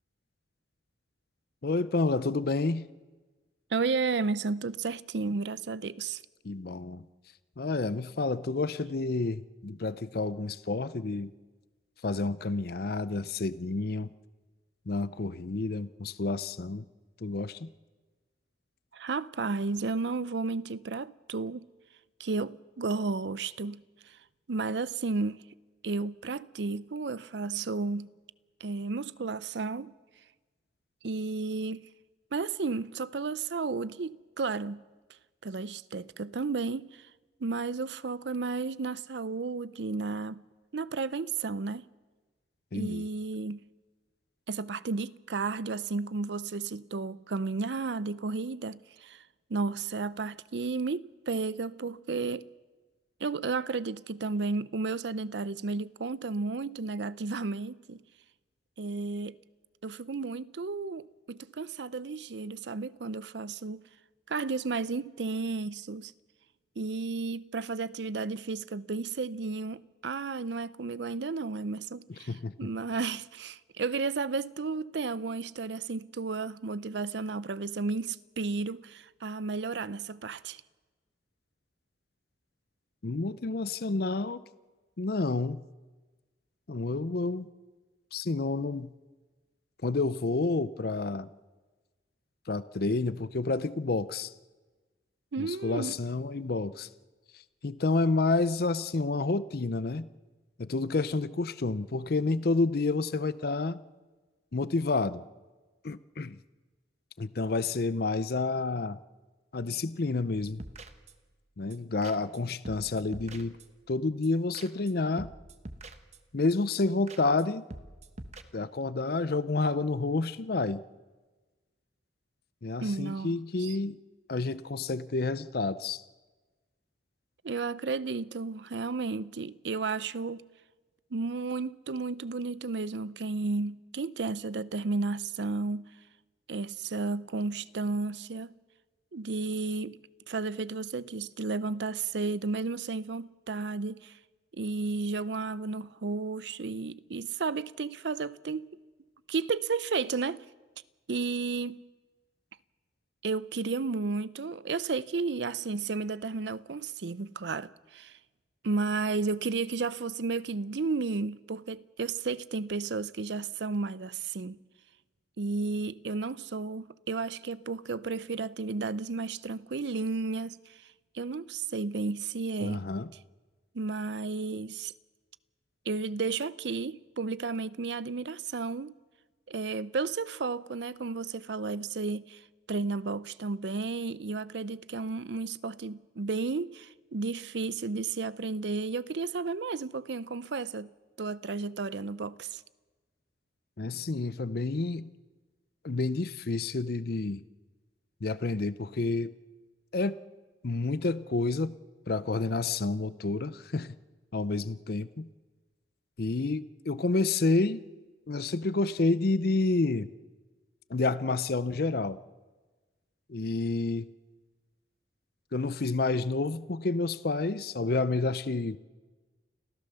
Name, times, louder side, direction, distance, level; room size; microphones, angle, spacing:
voice 1, 1.6-2.9 6.4-7.0 7.6-11.3 12.0-14.1 14.9-16.8 17.2-17.7 42.7-43.1 72.3-72.7 83.0-84.4 85.0-85.6 86.7-87.5 88.1-88.9 89.8-91.3 92.5-94.3 95.4-96.9 97.6-100.1 100.6-103.8 104.5-105.2 105.8-106.4 107.2-109.0 109.5-110.6 111.6-113.6 113.9-115.3 116.3-117.6 118.5-120.8 122.6-124.0 124.3-126.0 172.6-173.1 193.8-195.1 195.8-197.4 198.2-199.3 199.9-200.1 200.6-201.8 202.1-204.0 204.3-205.3 206.2-207.8 208.3-210.1 210.9-212.2 213.3-214.1 215.5-218.8, left 3 dB, 55° left, 0.6 m, -29 dB
voice 2, 3.7-6.2 18.9-21.7 22.2-23.8 24.1-24.2 24.5-25.4 25.8-28.1 28.6-29.9 31.0-31.8 32.3-34.8 35.4-37.1 37.4-40.4 40.7-41.9 42.7-43.6 44.5-49.2 49.5-52.5 53.2-58.0 58.8-59.4 59.8-63.8 64.3-66.1 66.8-80.6 95.3-95.9 122.8-123.8 127.4-130.4 131.1-135.8 136.5-138.5 139.1-140.0 140.3-144.1 144.5-148.7 149.3-150.5 151.1-151.8 153.2-158.2 158.6-164.6 165.4-170.8 171.1-172.8 173.7-174.9 175.9-178.9 179.5-182.4 182.7-190.9 191.2-192.6, right 4 dB, 75° right, 0.6 m, -33 dB
sound 1, 110.3-111.4 111.7-111.8 112.0-112.4 112.7-113.9 114.2-114.3 114.5-114.9 115.2-116.4 116.8-116.9 117.1-117.5 117.7-118.4, right 2 dB, 40° right, 1.2 m, -46 dB
29.5 x 15.0 x 6.9 m
head